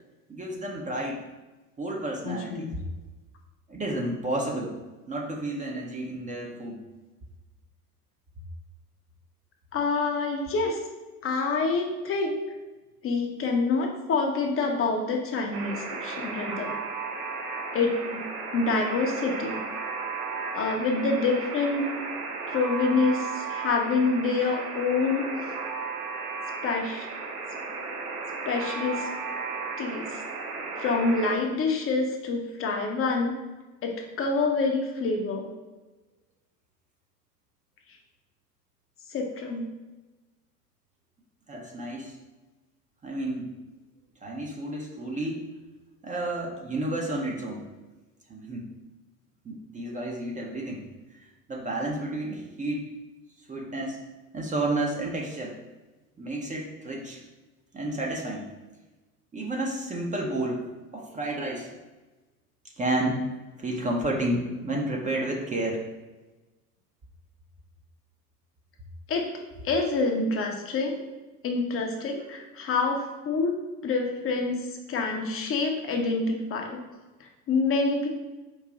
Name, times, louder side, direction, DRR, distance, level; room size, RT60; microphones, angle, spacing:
voice 1, 0.3-1.3 1.8-2.7 3.7-4.8 5.1-6.8 41.5-42.2 43.0-43.6 44.2-45.5 46.0-47.7 48.3-48.7 49.4-50.8 51.5-52.9 53.5-55.6 56.2-57.2 57.7-58.5 59.3-60.7 60.9-61.7 62.8-63.2 63.6-65.8, right 1 dB, 15° right, 0 dB, 0.6 m, -31 dB
voice 2, 2.2-2.7 9.7-10.8 11.2-12.3 13.0-16.8 17.7-18.2 18.5-19.6 20.5-22.0 22.5-25.3 26.6-27.1 28.5-29.1 29.8-30.2 30.7-33.3 33.8-35.5 39.1-39.7 69.1-69.3 69.6-71.0 71.4-73.6 73.8-76.8 77.2-78.1, left 3 dB, 30° left, 2 dB, 0.6 m, -27 dB
Alarm, 15.5-31.4, right 4 dB, 70° right, 0.9 m, -34 dB
4.7 x 2.6 x 3.8 m, 1.1 s
figure-of-eight pair, 75°, 47 cm